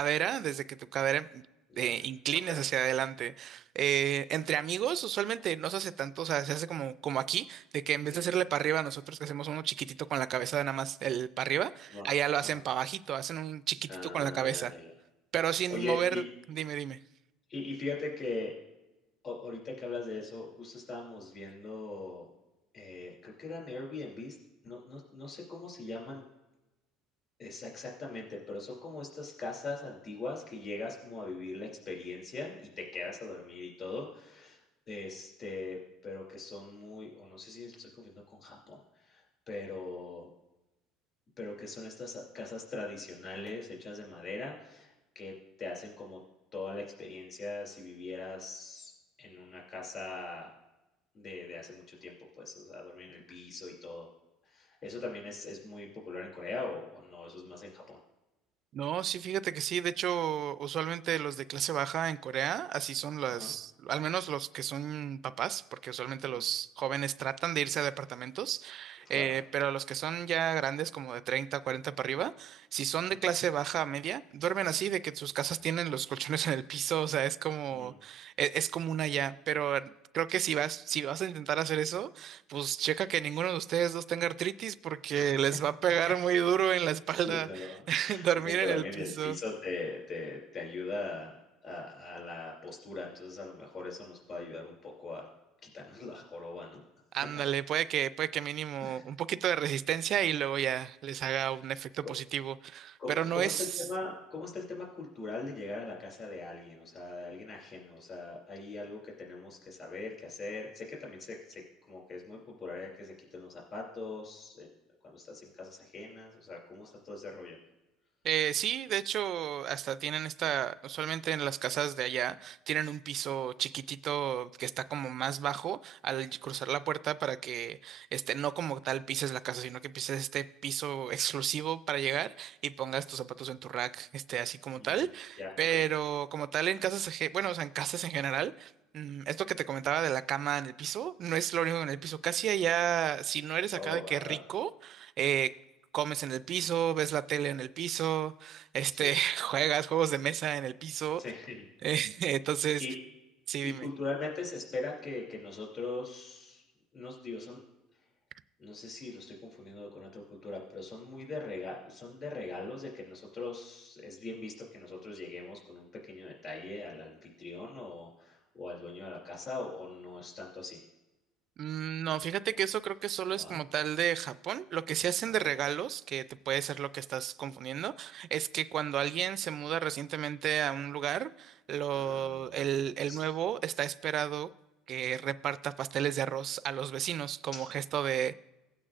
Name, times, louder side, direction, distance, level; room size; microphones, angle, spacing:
voice 1, 0.0-1.4 1.8-13.9 14.1-14.7 15.3-16.2 16.5-17.0 58.7-89.4 97.1-103.8 118.2-145.6 145.9-151.2 151.8-152.8 153.5-153.9 171.6-184.5 184.9-188.3, right 10 dB, 45° right, 0.3 m, -32 dB
voice 2, 13.9-14.9 15.5-16.2 17.5-18.5 19.2-22.3 22.7-24.4 24.6-26.2 27.4-40.3 41.4-46.2 46.5-48.9 49.2-50.5 51.1-54.1 54.4-58.0 63.3-63.5 66.0-66.4 69.1-69.3 73.1-73.2 77.7-77.9 85.1-85.3 85.8-85.9 87.2-91.4 91.6-95.3 95.6-96.8 98.8-99.0 103.0-114.7 115.0-117.6 134.8-135.1 135.4-135.8 143.7-144.4 148.9-149.1 151.2-151.6 152.8-152.9 153.6-156.6 156.9-157.6 158.6-170.8 173.3-173.6 175.3-175.5 181.9-182.6 183.0-183.2 187.5-187.6, left 3 dB, 35° left, 2.7 m, -41 dB
17.5 x 8.7 x 2.5 m
cardioid pair, 140°, 0 cm